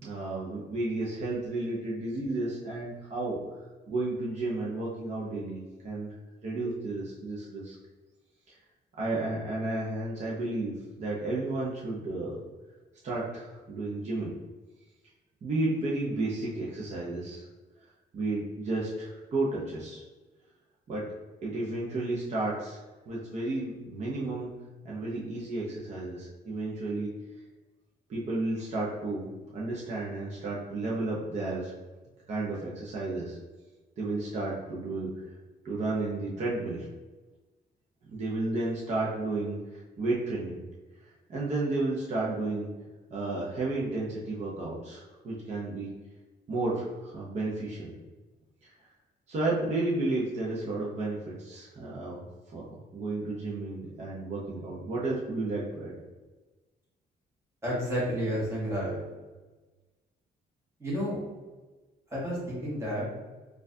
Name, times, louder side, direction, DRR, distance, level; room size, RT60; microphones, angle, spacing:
voice 1, 0.0-3.4 3.9-6.1 6.4-7.7 9.0-12.4 13.0-14.3 15.4-17.4 18.1-20.0 20.9-21.1 21.4-22.8 23.1-24.5 24.8-27.1 28.1-29.3 29.5-31.7 32.3-33.4 34.0-35.1 35.6-36.8 38.1-39.6 40.0-40.6 41.3-42.7 43.1-45.9 46.5-47.9 48.6-48.7 49.3-52.2 52.5-55.9, right 2 dB, 40° right, -5 dB, 0.7 m, -32 dB
voice 2, 57.6-59.0 60.8-61.2 62.1-63.1, equal, 15° right, -6 dB, 1.3 m, -31 dB
4.3 x 2.4 x 2.7 m, 1.2 s
cardioid pair, 150°, 18 cm